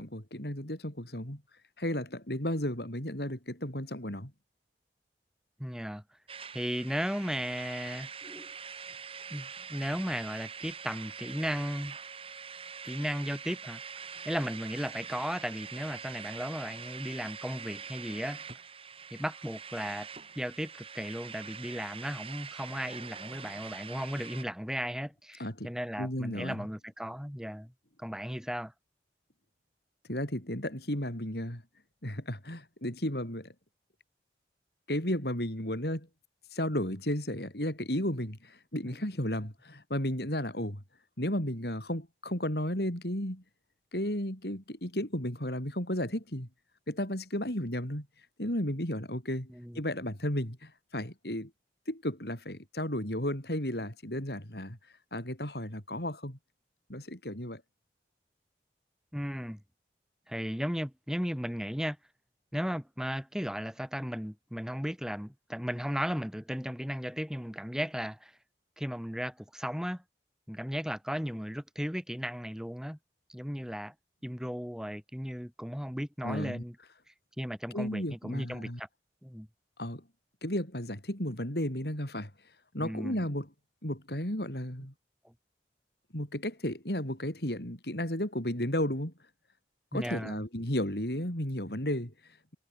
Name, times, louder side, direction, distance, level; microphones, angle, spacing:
voice 1, 0.0-1.4 1.8-4.3 25.4-25.7 26.0-26.7 30.1-31.6 32.0-33.5 34.9-36.1 36.5-40.8 41.2-43.4 43.9-46.5 46.9-51.5 51.9-56.4 56.9-57.6 76.2-76.6 77.7-78.8 79.8-80.0 80.4-83.5 83.8-84.9 86.1-89.1 89.9-92.6, left 1 dB, 65° left, 5.7 m, -34 dB
voice 2, 5.6-6.0 6.5-8.5 9.3-12.0 12.8-13.8 14.2-18.4 19.1-20.1 20.4-27.7 28.0-28.7 38.8-39.0 49.5-49.8 59.1-59.6 60.3-62.0 62.5-68.3 68.8-70.0 70.5-73.0 73.3-73.9 74.2-76.8 77.4-78.9 79.2-79.5 82.8-83.2 85.2-85.3 89.9-90.4, equal, 5° right, 7.5 m, -35 dB
sound 1, 6.3-24.4, right 6 dB, 30° right, 6.4 m, -44 dB
head